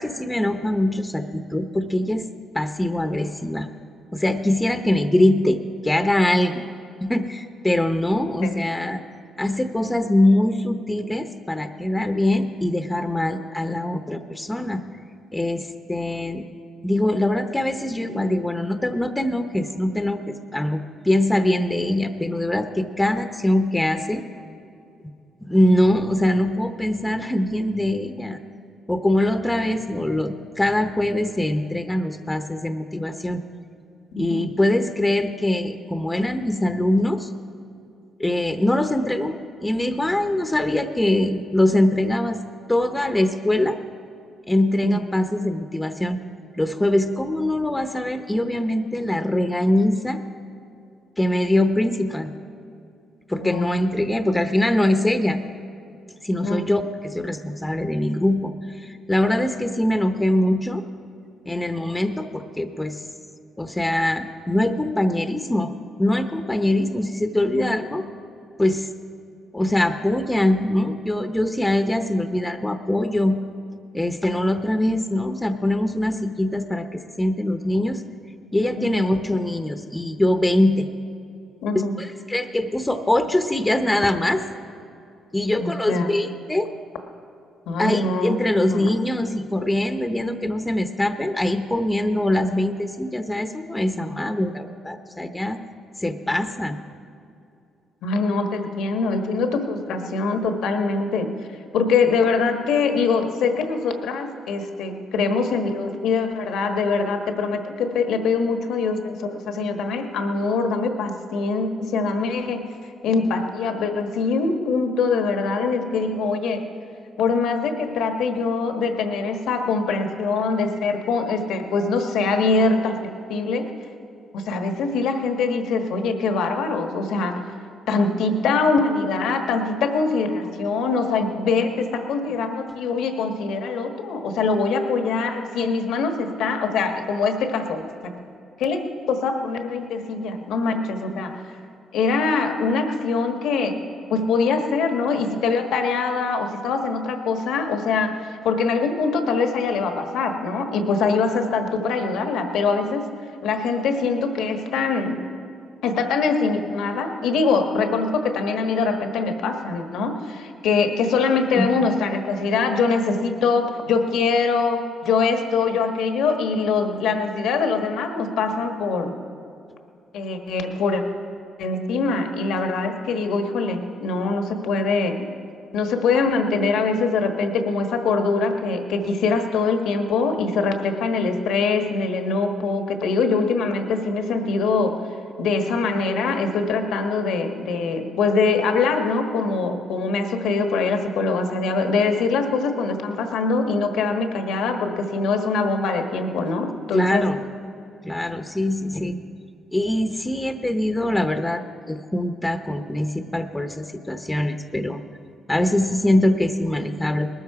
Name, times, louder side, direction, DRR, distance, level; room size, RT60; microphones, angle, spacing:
voice 1, 0.0-2.3 2.5-3.7 4.1-6.6 7.0-9.0 9.4-14.8 15.3-16.5 16.8-20.8 21.0-24.2 25.4-28.4 28.9-33.4 34.2-37.3 38.2-42.4 42.7-43.8 44.5-46.2 46.6-50.2 51.2-52.3 53.3-55.4 56.2-58.5 58.8-60.8 61.5-63.0 63.6-65.7 66.0-68.1 68.6-68.9 69.5-73.4 73.9-78.0 78.5-80.9 81.7-84.4 85.3-86.7 87.8-95.6 96.0-96.8 161.6-161.9 196.9-197.5 198.0-199.2 199.7-201.6 201.9-205.0 205.5-207.3, left 1 dB, 10° left, 7 dB, 0.8 m, -23 dB
voice 2, 34.1-34.5 44.8-45.0 53.4-53.8 56.4-56.7 67.6-67.7 78.8-78.9 81.6-82.0 85.6-86.1 87.7-88.9 98.0-101.3 101.7-112.7 113.0-116.6 117.2-123.7 124.3-127.4 127.9-138.2 138.6-141.4 141.9-143.8 144.1-148.1 148.4-153.1 153.4-155.2 155.8-169.1 170.1-171.0 171.6-175.3 175.7-185.0 185.4-197.3, left 4 dB, 85° left, 5 dB, 1.4 m, -23 dB
19.5 x 13.5 x 4.8 m, 2.5 s
cardioid pair, 90°, 0 cm